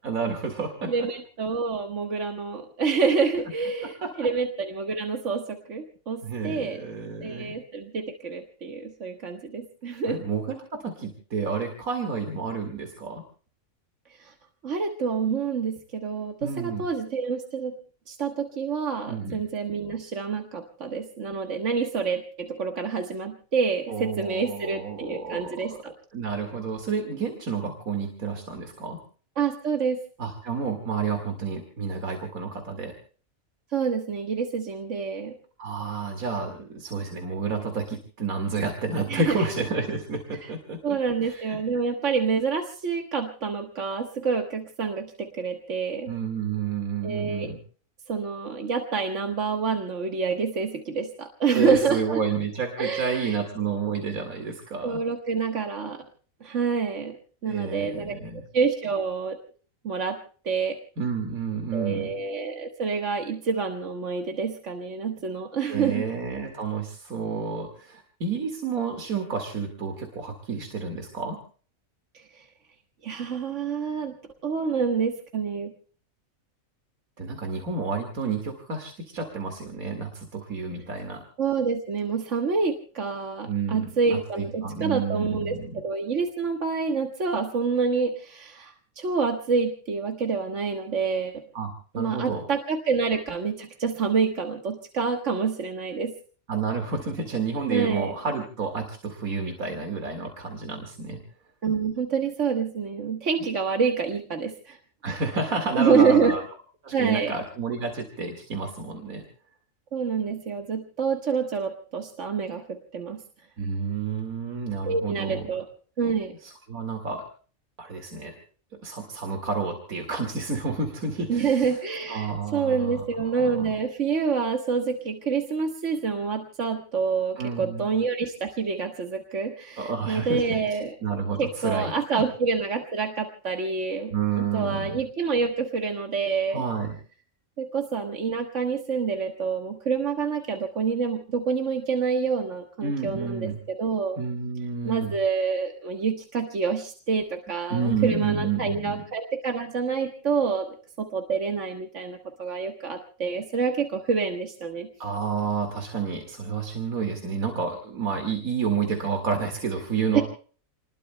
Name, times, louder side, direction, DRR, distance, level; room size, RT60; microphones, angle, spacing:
voice 1, 0.0-1.1 3.8-4.1 6.2-7.5 10.0-13.2 16.4-16.9 19.1-19.4 23.9-29.0 30.2-32.9 35.6-41.6 46.1-47.6 51.5-55.0 57.4-58.5 61.0-62.1 65.7-71.4 77.2-81.2 83.4-85.8 91.5-92.4 96.5-101.2 105.0-106.4 106.8-109.2 113.6-115.5 116.4-117.2 117.8-118.4 118.8-121.7 122.1-123.0 123.3-123.7 127.4-127.9 129.8-130.6 131.0-132.2 134.1-135.0 136.5-137.0 142.8-143.6 144.2-145.1 147.7-149.1 155.0-160.2, right 5 dB, 85° right, 4 dB, 2.6 m, -30 dB
voice 2, 0.9-6.8 7.2-10.2 14.2-14.3 14.6-17.7 18.1-25.9 29.4-30.0 33.7-35.4 39.1-39.5 40.4-40.5 40.8-46.1 47.0-47.5 48.1-52.2 52.8-53.4 54.8-56.0 56.4-57.2 57.4-58.1 58.5-59.4 59.8-60.2 60.4-60.8 61.7-66.0 72.3-72.4 73.0-74.1 74.4-75.7 81.4-91.4 91.9-96.1 97.7-98.1 101.6-104.8 105.7-106.3 106.9-107.3 109.9-113.2 114.9-115.6 116.0-116.3 121.3-130.9 131.4-136.6 137.6-144.2 144.8-150.7 151.0-154.9 160.1-160.2, right 5 dB, 60° right, 3 dB, 1.7 m, -27 dB
29.5 x 21.0 x 2.2 m, 0.43 s
omnidirectional pair, 1.4 m